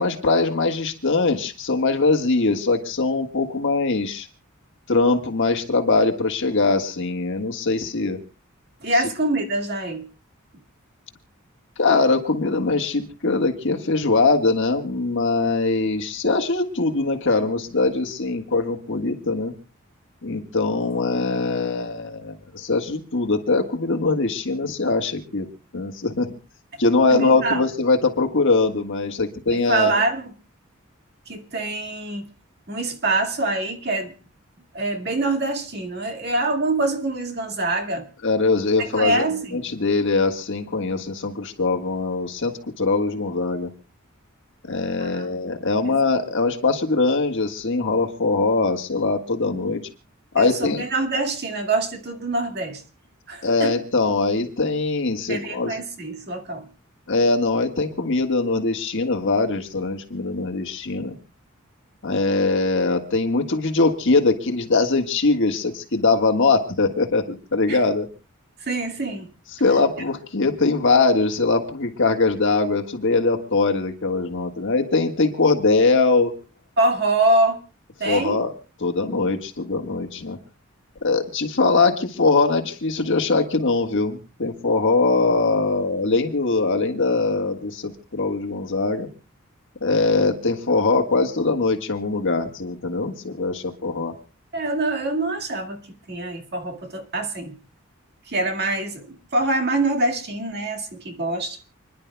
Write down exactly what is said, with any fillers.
umas praias mais distantes, que são mais vazias, só que são um pouco mais trampo, mais trabalho para chegar, assim. Eu não sei se... E as comidas aí? Cara, a comida mais típica daqui é feijoada, né? Mas você acha de tudo, né, cara? Uma cidade assim, cosmopolita, né? Então, é... você acha de tudo. Até a comida nordestina você acha aqui, né? Que não é, não é o que você vai estar procurando, mas aqui tem a... Falaram que tem um espaço aí que é, é bem nordestino. É alguma coisa com Luiz Gonzaga. Cara, eu, eu ia falar exatamente dele, é assim, conheço, em São Cristóvão, é o Centro Cultural Luiz Gonzaga. É, é, uma, é um espaço grande, assim, rola forró, sei lá, toda noite. Eu aí sou tem... bem nordestina, gosto de tudo do Nordeste. É, então, aí tem... Queria conhecer esse local. É, não, aí tem comida nordestina, vários restaurantes de comida nordestina. É, tem muito videokê daqueles das antigas, que dava nota, tá ligado? Sim, sim. Sei lá por que tem vários, sei lá por que cargas d'água, é tudo bem aleatório daquelas notas. Aí tem, tem cordel. Forró. Tem? Forró toda noite, toda noite, né? É, te falar que forró não é difícil de achar aqui não, viu? Tem forró, além do, além da, do Centro Cultural Luiz Gonzaga, é, tem forró quase toda noite em algum lugar, você entendeu? Você vai achar forró. É, eu, não, eu não achava que tinha aí forró assim, que era mais, forró é mais nordestino, né, assim, que gosta.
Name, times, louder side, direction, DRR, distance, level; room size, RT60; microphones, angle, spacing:
voice 1, 0.0-4.3 4.9-8.2 11.8-19.5 20.2-25.5 25.7-26.3 26.8-29.9 38.2-39.2 39.5-43.7 44.7-49.8 50.3-50.8 53.4-55.8 57.1-61.1 62.0-68.1 69.6-76.3 78.0-78.5 78.8-80.4 81.0-89.1 89.8-94.1, left 3 dB, 65° left, 5 dB, 1.7 m, -22 dB
voice 2, 8.8-10.1 26.7-26.8 27.1-27.6 29.5-30.2 31.3-32.3 32.7-34.1 34.7-38.1 38.8-39.6 45.0-45.3 45.8-46.0 50.4-52.8 53.3-53.7 55.3-56.7 67.7-67.8 68.6-69.3 76.8-77.6 78.0-78.4 94.5-95.8 96.1-97.6 98.3-101.7, right 2 dB, 50° right, 4 dB, 1.9 m, -25 dB
29.5 x 11.0 x 2.3 m, 0.34 s
head